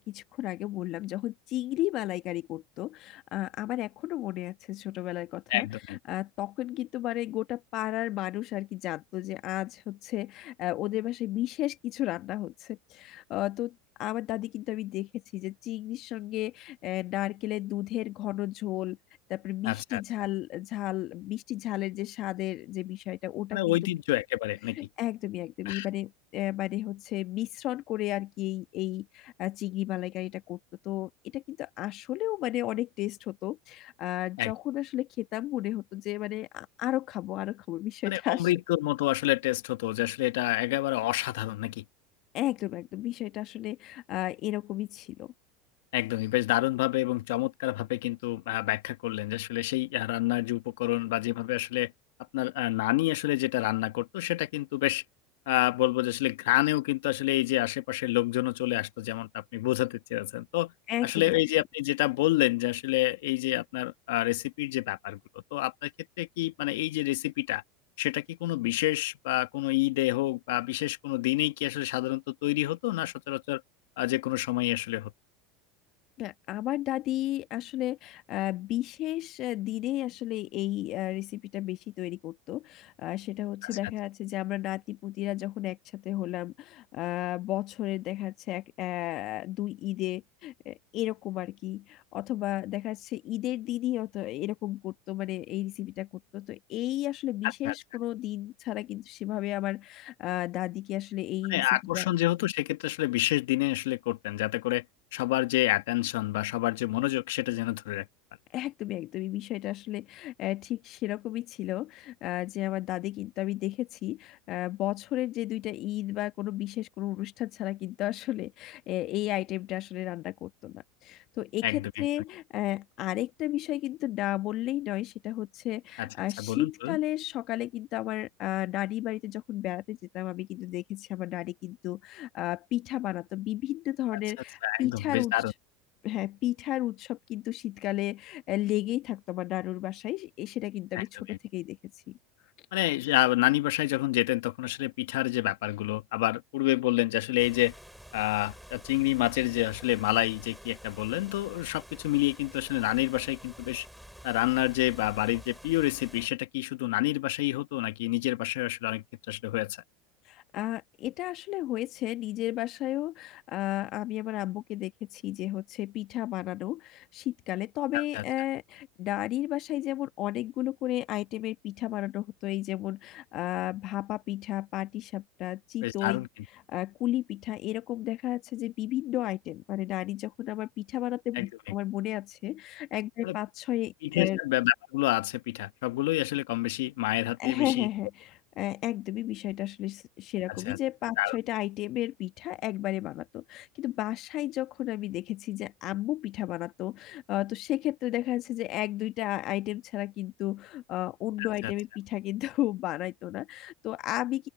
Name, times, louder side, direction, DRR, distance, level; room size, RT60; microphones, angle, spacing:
voice 1, 0.0-13.7 14.0-19.0 19.3-23.8 24.7-30.6 30.8-38.5 42.3-45.3 60.9-61.4 76.2-101.7 101.9-102.1 108.5-135.3 136.0-141.8 142.1-142.2 160.3-176.3 176.7-184.4 187.4-188.3 188.6-204.5, left 16 dB, 55° left, 1.2 m, -33 dB
voice 2, 5.5-6.0 19.6-20.0 23.5-24.8 25.6-25.9 34.4-34.5 38.0-41.8 45.9-51.9 52.3-55.0 55.5-60.7 61.0-65.2 65.5-65.9 66.2-67.6 68.0-73.6 74.0-75.1 83.6-83.8 97.4-97.8 101.5-104.8 105.1-108.0 121.6-122.1 126.0-126.1 126.4-127.0 134.6-135.5 140.9-141.4 142.7-147.7 148.1-153.9 154.2-159.8 167.9-168.2 175.8-176.3 181.3-181.5 183.2-183.4 184.0-187.9 190.5-190.8 191.2-191.4 201.4-201.7, left 18 dB, 75° left, 1.2 m, -28 dB
sound 1, 147.4-156.3, equal, ahead, 6.4 m, -49 dB
open air
hypercardioid pair, 95°, 0 cm